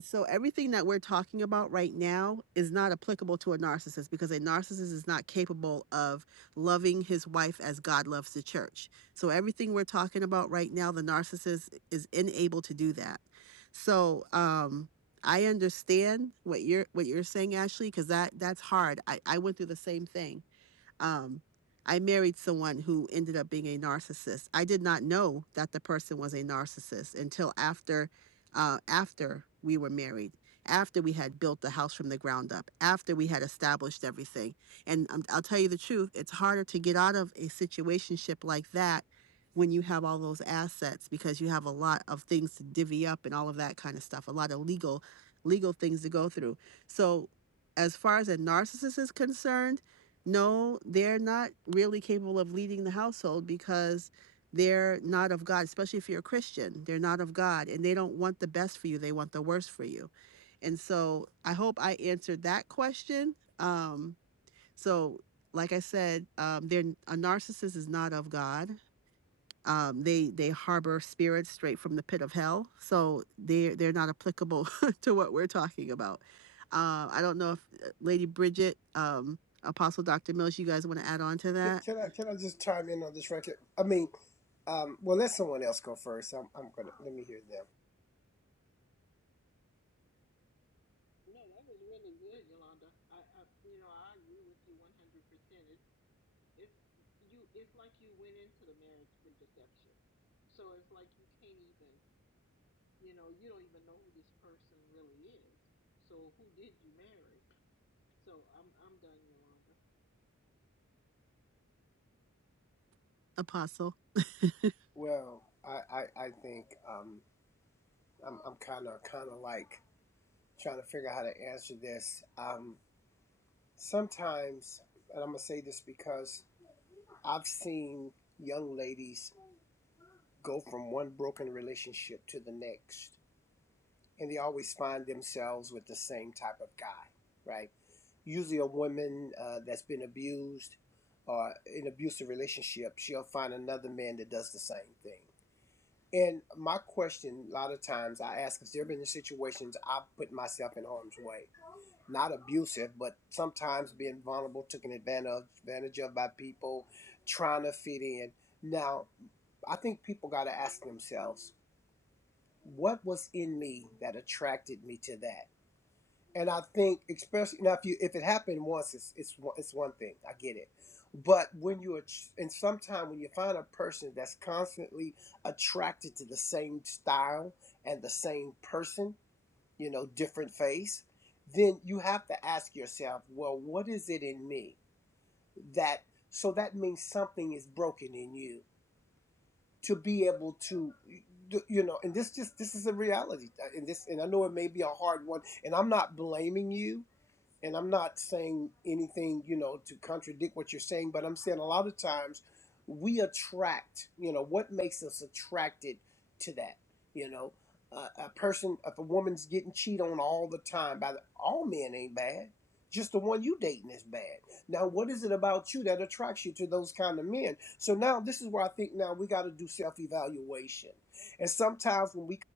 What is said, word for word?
So everything that we're talking about right now is not applicable to a narcissist, because a narcissist is not capable of loving his wife as God loves the church. So everything we're talking about right now, the narcissist is unable to do that. So um, I understand what you're what you're saying, Ashley, because that that's hard. I, I went through the same thing. Um, I married someone who ended up being a narcissist. I did not know that the person was a narcissist until after uh, after we were married, after we had built the house from the ground up, after we had established everything. And um, I'll tell you the truth, it's harder to get out of a situationship like that when you have all those assets, because you have a lot of things to divvy up and all of that kind of stuff, a lot of legal legal things to go through. So as far as a narcissist is concerned, no, they're not really capable of leading the household, because they're not of God, especially if you're a Christian. They're not of God, and they don't want the best for you. They want the worst for you. And so I hope I answered that question. Um, so like I said, um, they're, a narcissist is not of God. Um, they they harbor spirits straight from the pit of hell. So they're, they're not applicable to what we're talking about. Uh, I don't know if Lady Bridget, um, Apostle Doctor Mills, you guys want to add on to that? Can I, can I just chime in on this record? I mean, Um, well, let someone else go first. I'm, I'm gonna let me hear them. No, that was really good, Yolanda. I, I you know, I agree with you one hundred percent. It's, it's you. It's like you went into the marriage with deception. So it's like you can't even, you know, you don't even know who this person really is. So who did you marry? So I'm, I'm done, Yolanda. Apostle. Well, I, I, I think um, I'm I'm kind of kind of like trying to figure out how to answer this. Um, sometimes, and I'm gonna say this because I've seen young ladies go from one broken relationship to the next, and they always find themselves with the same type of guy, right? Usually a woman uh, that's been abused, or in an abusive relationship, she'll find another man that does the same thing. And my question, a lot of times I ask, has there been situations I've put myself in harm's way? Not abusive, but sometimes being vulnerable, taken advantage, advantage of by people, trying to fit in. Now, I think people got to ask themselves, what was in me that attracted me to that? And I think, especially now, if you if it happened once, it's it's it's one thing. I get it. But when you and sometimes when you find a person that's constantly attracted to the same style and the same person, you know, different face, then you have to ask yourself, well, what is it in me that? So that means something is broken in you to be able to. You know, and this just this is a reality, and this, and I know it may be a hard one, and I'm not blaming you, and I'm not saying anything, you know, to contradict what you're saying, but I'm saying a lot of times we attract, you know, what makes us attracted to that, you know, uh, a person, if a woman's getting cheated on all the time, by the, all men ain't bad, just the one you dating is bad. Now, what is it about you that attracts you to those kind of men? So now this is where I think now we got to do self-evaluation. And sometimes when we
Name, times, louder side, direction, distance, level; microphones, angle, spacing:
voice 1, 0.0-8.9 9.2-11.6 11.9-13.2 13.5-14.9 15.2-20.4 21.0-21.4 21.9-28.1 28.5-30.3 30.7-34.5 34.9-39.0 39.6-45.1 45.4-47.3 47.8-49.8 50.3-54.0 54.5-60.1 60.6-64.1 64.8-65.2 65.5-68.8 69.6-76.2 76.7-79.4 79.6-81.8 113.4-114.7, right 8 dB, 70° right, 0.4 m, -31 dB
voice 2, 81.6-84.1 84.7-87.6 115.0-117.2 118.2-119.8 120.6-122.8 123.8-124.8 125.1-126.4 127.0-128.1 128.4-129.5 130.0-130.1 130.4-133.1 134.2-137.1 137.5-137.7 138.3-140.7 141.3-145.2 146.1-158.3 158.6-159.3 159.6-161.5 162.6-165.5 166.3-170.7 171.1-177.5 177.8-179.2 179.8-181.0 181.5-184.7 185.6-186.0 186.3-188.6 189.8-197.0 197.6-202.4 202.9-206.0 206.4-206.7 207.1-207.5 207.9-212.5 212.9-222.4, left 2 dB, 15° left, 0.3 m, -36 dB
voice 3, 91.3-95.8 96.6-100.0 100.5-102.0 103.0-105.6 106.0-107.6 108.2-109.8, left 2 dB, 55° left, 2.3 m, -59 dB
head